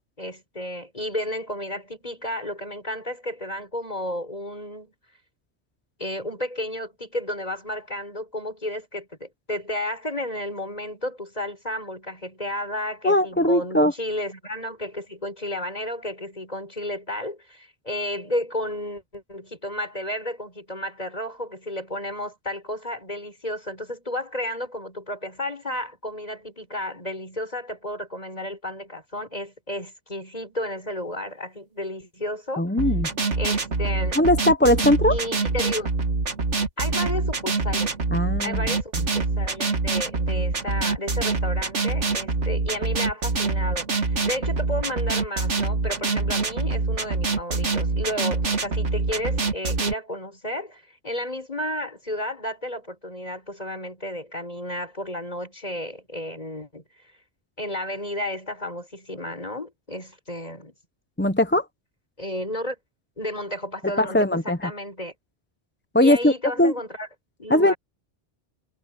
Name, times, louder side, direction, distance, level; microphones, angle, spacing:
voice 1, 0.2-4.9 6.0-32.7 33.4-34.2 35.1-35.9 36.8-38.0 38.4-56.8 57.6-60.7 62.2-62.8 63.2-65.1 66.0-67.1 67.4-67.8, left 1 dB, 35° left, 5.9 m, -32 dB
voice 2, 13.0-13.9 32.6-33.1 34.2-35.2 38.1-38.6 61.2-61.6 64.0-64.7 65.9-66.3 66.6-66.7 67.5-67.7, left 1 dB, 10° left, 0.6 m, -19 dB
sound 1, 32.8-49.9, right 3 dB, 85° right, 2.3 m, -25 dB
omnidirectional pair, 1.2 m